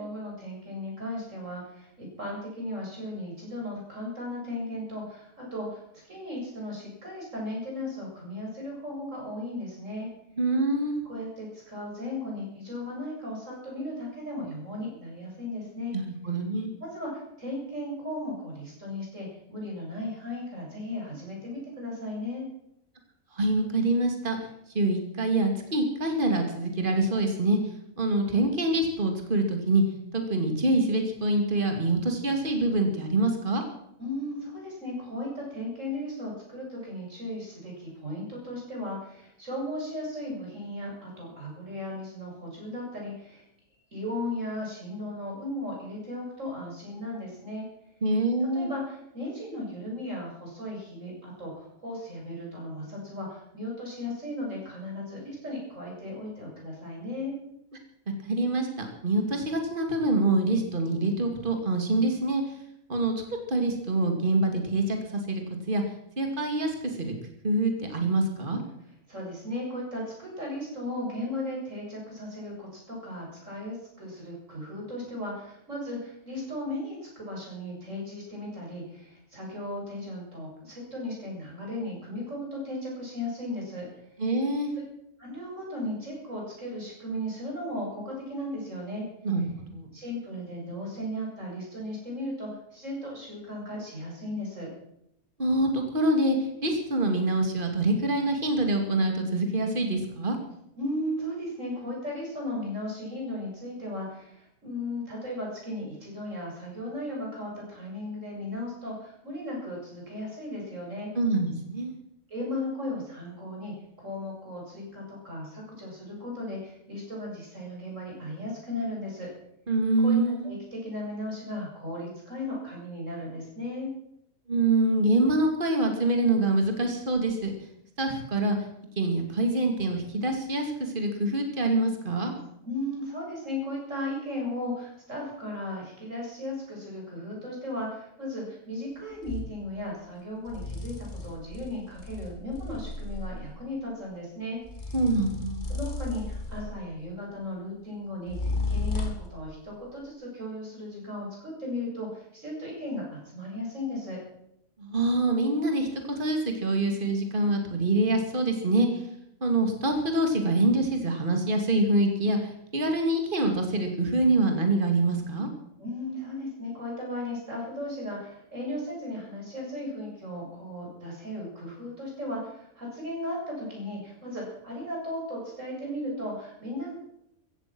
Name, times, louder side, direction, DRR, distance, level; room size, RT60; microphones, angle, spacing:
voice 1, 0.0-10.1 11.0-15.9 16.8-22.4 34.0-43.4 43.9-47.6 48.5-57.3 69.1-83.8 85.2-89.1 89.9-94.7 100.8-111.1 112.3-119.3 120.0-120.2 120.4-123.9 132.6-144.6 144.9-145.0 145.7-154.2 165.8-176.9, left 1 dB, 65° right, -2 dB, 7.8 m, -36 dB
voice 2, 10.4-11.0 15.9-16.7 23.3-24.4 24.7-27.6 28.0-29.8 30.1-33.6 48.0-48.7 58.2-62.5 62.9-63.1 63.5-65.8 66.2-67.2 67.4-68.6 84.2-84.7 89.2-89.9 95.4-100.4 111.2-111.9 119.7-120.5 124.5-127.5 128.0-128.6 129.0-132.3 144.9-145.8 154.8-159.0 159.4-165.5, right 2 dB, 40° right, 4 dB, 2.6 m, -25 dB
sound 1, 139.2-139.6 140.5-143.5 144.7-146.9 148.3-149.4, left 3 dB, 35° left, 1.9 m, -34 dB
16.0 x 15.0 x 6.1 m, 0.77 s
omnidirectional pair, 1.4 m